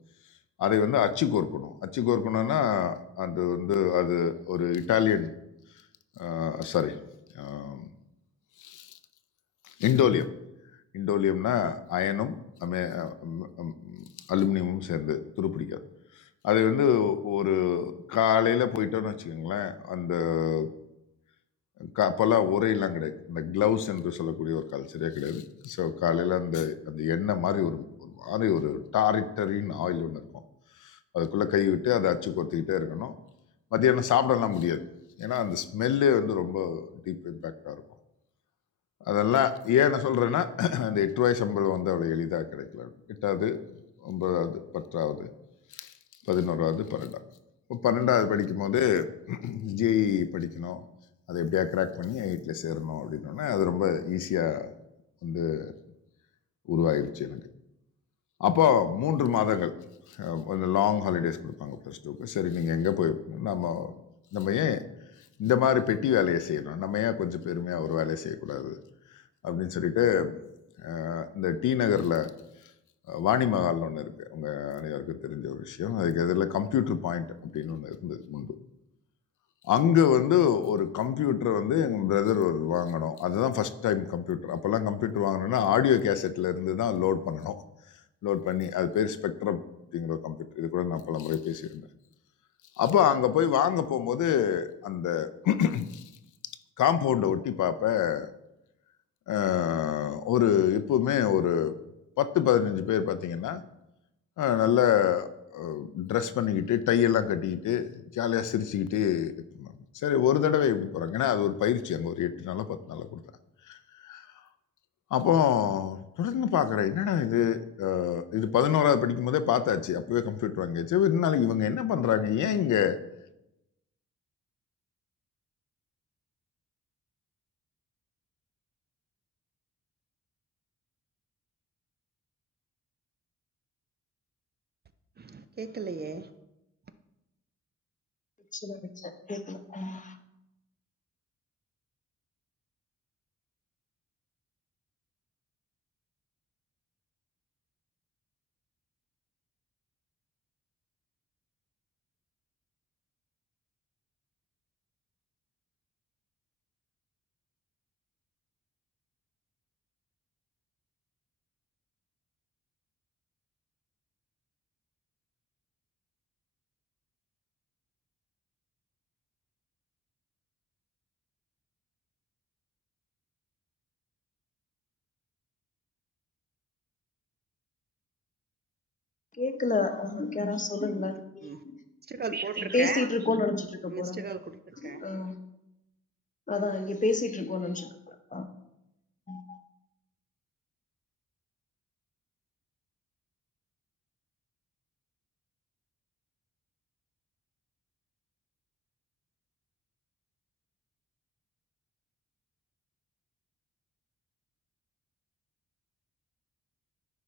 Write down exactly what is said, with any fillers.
அதை வந்து அச்சு கோர்க்கணும். அச்சு கோர்க்கணும்னா அது வந்து அது ஒரு இட்டாலியன் சாரி இண்டோலியம் இண்டோலியம்னா அயனும் அமே அலுமினியமும் சேர்ந்து துருப்பிடிக்காது. அது வந்து ஒரு காலையில் போயிட்டோன்னு வச்சுக்கோங்களேன், அந்த கா அப்போல்லாம் உரையெல்லாம் கிடையாது, இந்த க்ளவுஸ் என்று சொல்லக்கூடிய ஒரு கால் சரியாக கிடையாது. ஸோ காலையில் அந்த அந்த எண்ணெய் மாதிரி ஒரு ஒரு மாதிரி ஒரு டாரிட்டரின் ஆயில் ஒன்று இருக்கும், அதுக்குள்ளே கை விட்டு அதை அச்சு கொத்திக்கிட்டே இருக்கணும். மத்தியானம் சாப்பிடலாம் முடியாது, ஏன்னா அந்த ஸ்மெல்லே வந்து ரொம்ப டீப் இம்பேக்டாக இருக்கும். அதெல்லாம் ஏன் என்ன சொல்கிறேன்னா, அந்த எட்டு ரூபாய் சம்பளம் வந்து அவ்வளோ எளிதாக கிடைக்கல. எட்டாவது, ஒன்பதாவது, பத்தாவது, பதினோராவது, பன்னெண்டாவது. இப்போ பன்னெண்டாவது படிக்கும்போது ஜேஇ படிக்கணும், அதை எப்படியா கிராக் பண்ணி எயிட்டில் சேரணும் அப்படின்னோடனே அது ரொம்ப ஈஸியாக வந்து உருவாகிடுச்சு எனக்கு. அப்போ மூன்று மாதங்கள் கொஞ்சம் லாங் ஹாலிடேஸ் கொடுப்பாங்க ப்ளஸ் டூக்கு. சரி, நீங்கள் எங்கே போய் நம்ம நம்ம ஏன் இந்த மாதிரி பெட்டி வேலையை செய்யணும், நம்ம ஏன் கொஞ்சம் பெருமையாக ஒரு வேலையை செய்யக்கூடாது அப்படின்னு சொல்லிட்டு இந்த டி நகரில் வாணி மகால்னு ஒன்று இருக்குது, அவங்க அனைவருக்கும் தெரிஞ்ச ஒரு விஷயம். அதுக்கு எதிரில் கம்ப்யூட்டர் பாயிண்ட் அப்படின்னு ஒன்று இருந்தது முன்பு. அங்கே வந்து ஒரு கம்ப்யூட்டரை வந்து எங்கள் பிரதர் ஒரு வாங்கணும். அதுதான் ஃபஸ்ட் டைம் கம்ப்யூட்டர். அப்போல்லாம் கம்ப்யூட்டர் வாங்கணுன்னா ஆடியோ கேசட்டில் இருந்து தான் லோட் பண்ணணும். லோட் பண்ணி அது பேர் ஸ்பெக்ட்ரம் அப்படிங்கிற கம்ப்யூட்டர். இது கூட நான் பல முறை பேசியிருந்தேன். அப்போ அங்கே போய் வாங்க போகும்போது அந்த காம்பவுண்டை ஒட்டி பார்ப்பேன், ஒரு எப்போவுமே ஒரு பத்து பதினஞ்சு பேர் பார்த்திங்கன்னா நல்ல ட்ரெஸ் பண்ணிக்கிட்டு டையெல்லாம் கட்டிக்கிட்டு ஜாலியாக சிரிச்சுக்கிட்டு இருந்தாங்க. சரி, ஒரு தடவை எப்படி போகிறாங்க, ஏன்னா அது ஒரு பயிற்சி, அங்கே ஒரு எட்டு நாளாக பத்து நாளாக கொடுத்தாங்க. அப்போ தொடர்ந்து பார்க்குறேன், என்னடா இது இது பதினோராவது படிக்கும் போதே பார்த்தாச்சு, அப்போவே கம்ப்யூட்டர் வாங்கியாச்சு. இருந்தாலும் இவங்க என்ன பண்ணுறாங்க, ஏன் இங்கே கேட்கலையே? கேட்கல, யாராவது சொல்லுங்களேன். பேசிட்டு இருக்கோம்னு நினைச்சிட்டு இருக்கோம். அதான் இங்க பேசிட்டு இருக்கோம்னு நினைச்சிட்டு இருக்கோம்.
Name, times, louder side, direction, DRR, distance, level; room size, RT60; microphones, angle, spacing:
voice 1, 0.6-5.3 6.2-7.0 7.4-7.9 8.6-8.9 9.8-10.3 10.9-15.8 16.4-20.7 21.8-27.8 28.2-30.2 31.1-33.1 33.7-34.8 35.2-37.8 39.1-42.9 43.2-43.6 44.0-45.3 45.7-45.9 46.3-47.2 47.7-50.8 51.3-54.7 55.2-55.7 56.7-57.4 58.4-59.7 60.1-63.9 64.3-64.8 65.4-68.8 69.4-70.4 70.8-72.3 73.1-78.5 79.6-87.6 88.2-89.6 89.9-91.8 92.8-96.0 96.8-98.3 99.3-101.7 102.2-103.6 104.4-107.9 108.1-109.3 109.6-109.7 110.0-113.2 113.7-113.8 114.0-114.2 115.1-123.0, left 9 dB, 70° left, 11 dB, 0.5 m, -26 dB
voice 2, 135.2-136.2 181.4-181.6 182.1-183.1 183.9-184.4 184.8-185.0, right 4 dB, 30° right, 10 dB, 0.5 m, -34 dB
voice 3, 138.5-140.2 179.4-181.8 182.6-184.2 184.8-185.3 186.5-188.5 189.3-189.6, left 3 dB, 25° left, 8 dB, 0.8 m, -31 dB
9.8 x 4.8 x 3.2 m, 0.87 s
cardioid pair, 65°, 32 cm